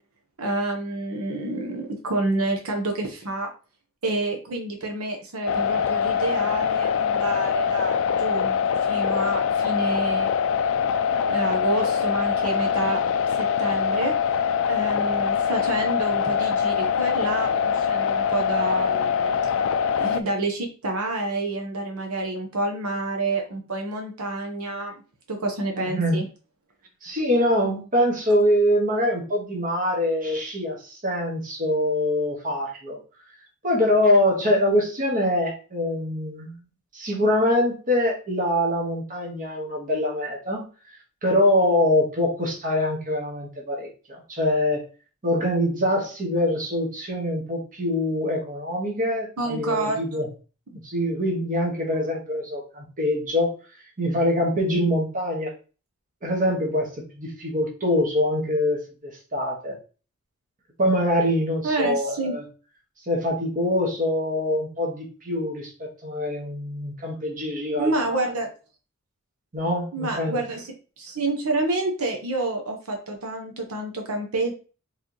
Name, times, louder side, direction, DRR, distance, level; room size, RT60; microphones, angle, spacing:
voice 1, 0.4-3.5 4.0-10.3 11.3-13.0 13.3-14.1 14.7-19.4 20.0-25.0 25.3-26.3 49.4-50.2 61.6-62.3 67.8-68.5 69.9-70.7 71.0-74.5, right 2 dB, 85° right, 2 dB, 1.0 m, -28 dB
sound 1, 5.5-20.2, left 7 dB, 65° left, 0.3 m, -23 dB
voice 2, 25.7-26.2 27.0-33.0 33.6-36.6 36.9-40.6 41.2-44.8 45.2-50.3 50.7-53.5 54.0-55.5 56.2-59.8 60.8-62.4 63.1-68.3 69.5-70.4, left 1 dB, 40° right, 0 dB, 1.4 m, -24 dB
4.6 x 3.4 x 3.0 m, 0.35 s
head